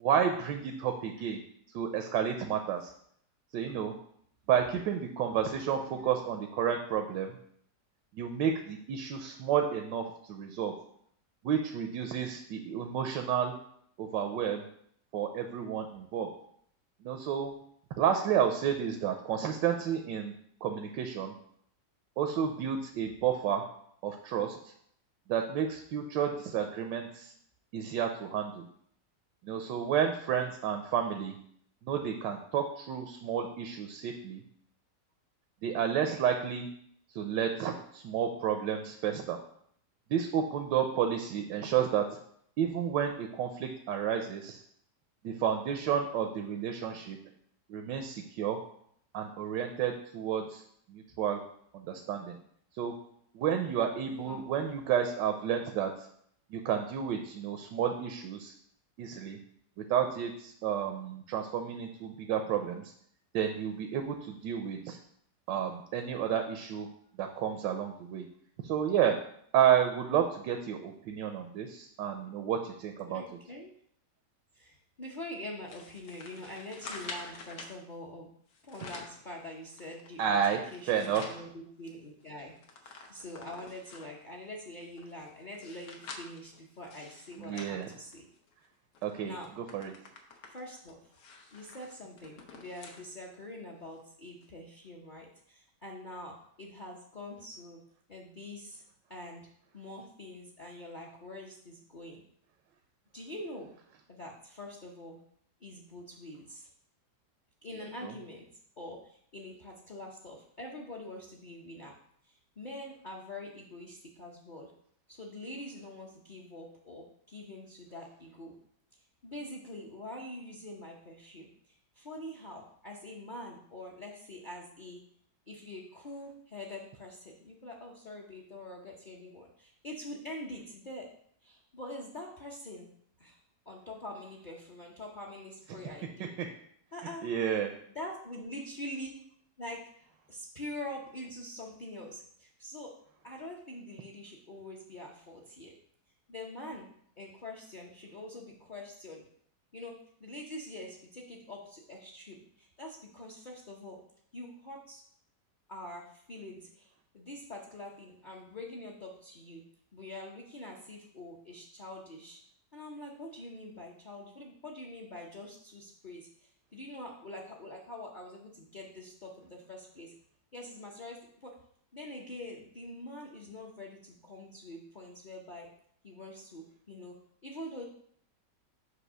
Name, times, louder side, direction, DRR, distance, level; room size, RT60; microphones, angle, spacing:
voice 1, 0.0-1.4 1.7-2.9 3.5-3.9 4.5-7.4 8.1-10.7 11.4-13.5 14.0-14.7 15.1-16.3 17.0-17.5 18.0-20.3 20.6-21.3 22.2-23.6 24.0-24.7 25.3-27.3 27.7-28.7 29.4-31.3 31.8-34.4 35.6-36.7 37.1-39.4 40.1-42.0 42.6-44.6 45.2-47.2 47.7-48.6 49.1-50.6 50.9-51.4 51.7-52.4 52.8-52.9 53.3-55.9 56.5-58.5 59.0-59.4 59.8-62.9 63.3-65.0 65.5-66.9 67.2-68.3 68.6-69.2 69.5-73.2 80.2-80.6 80.9-81.3 87.5-87.9 89.0-89.9 108.0-108.1 136.4-136.5 137.2-137.7, right 8 dB, 90° right, 5 dB, 1.3 m, -31 dB
voice 2, 5.8-6.2 54.1-54.5 73.1-73.7 74.5-78.3 78.6-82.5 82.8-88.3 89.2-89.6 90.5-91.0 91.5-97.8 98.1-98.8 99.1-99.5 99.7-102.2 103.1-103.7 104.1-105.2 105.6-106.7 107.6-108.5 108.8-112.0 112.2-114.7 115.1-118.5 118.9-125.0 125.5-131.1 131.4-132.9 133.2-133.4 133.7-136.3 136.9-137.3 137.9-139.2 139.6-143.0 143.2-145.7 146.3-146.9 147.2-149.2 149.7-154.0 154.3-155.0 155.7-159.7 159.9-162.4 162.7-170.1 170.5-171.6 171.9-175.7 176.0-177.8, left 1 dB, 40° left, -1 dB, 0.7 m, -45 dB
sound 1, 75.7-77.8 78.5-79.2 79.7-81.4 81.9-82.0 82.2-84.2 84.8-88.5 89.0-89.1 89.4-93.0 93.5-93.6 94.4-94.5, left 4 dB, 75° left, 1.6 m, -48 dB
8.0 x 2.8 x 6.1 m, 0.66 s
omnidirectional pair, 1.9 m